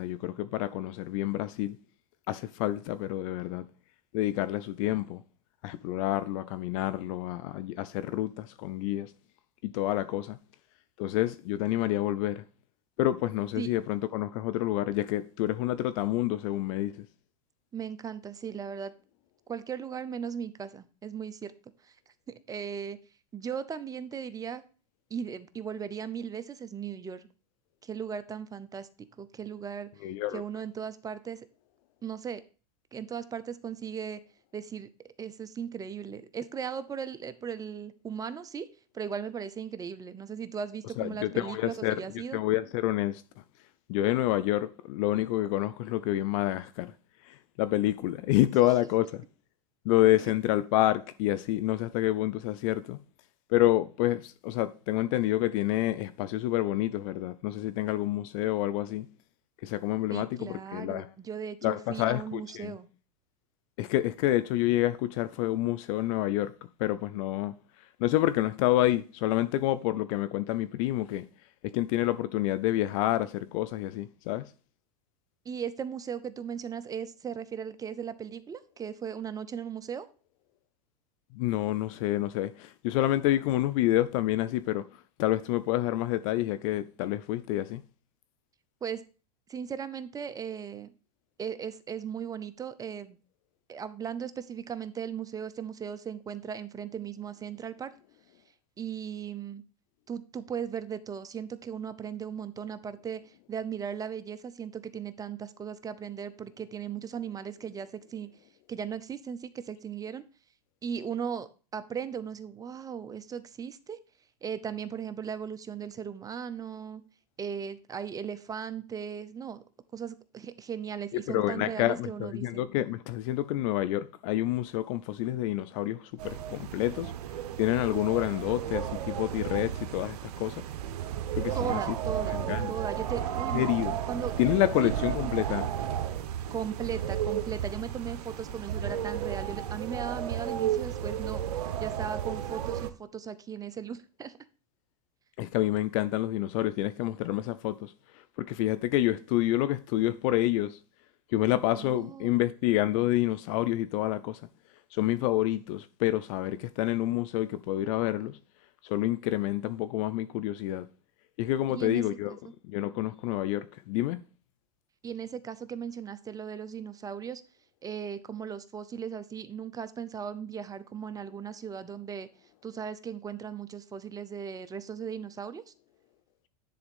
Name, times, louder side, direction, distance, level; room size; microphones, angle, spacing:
voice 1, 0.0-1.8 2.3-3.7 4.1-5.2 5.6-9.1 9.6-10.4 11.0-12.4 13.0-17.1 30.0-30.4 41.0-43.2 43.9-46.9 47.2-49.2 49.8-53.0 53.5-59.1 59.6-61.1 61.6-62.7 63.8-66.5 66.8-67.5 68.0-71.3 71.6-74.5 81.3-84.9 85.2-87.8 121.3-127.1 127.6-130.6 131.4-131.8 132.2-132.7 133.5-134.0 134.4-135.7 145.4-150.8 151.3-154.4 154.9-158.4 158.8-160.9 161.4-162.4 162.6-164.2, left 15 dB, 55° left, 0.6 m, -28 dB
voice 2, 17.7-18.9 19.5-21.5 21.8-22.0 22.3-23.0 23.3-24.6 25.1-27.3 27.8-28.9 29.2-29.9 30.3-31.4 32.0-32.4 32.9-34.2 34.5-34.9 35.2-38.7 38.9-42.4 60.1-62.9 75.4-80.1 88.8-89.0 89.5-90.9 91.4-93.2 93.7-97.9 98.8-99.6 100.1-108.3 108.7-110.2 110.8-114.0 114.4-117.0 117.4-119.6 119.9-122.6 131.5-133.7 134.1-134.3 134.8-135.3 136.5-144.3 151.7-152.4 161.7-162.0 165.0-167.4 167.8-172.3 172.6-175.6, right 7 dB, 20° right, 0.7 m, -37 dB
sound 1, 126.2-142.9, right 10 dB, 75° right, 0.9 m, -33 dB
10.0 x 3.6 x 5.3 m
supercardioid pair, 120°, 20 cm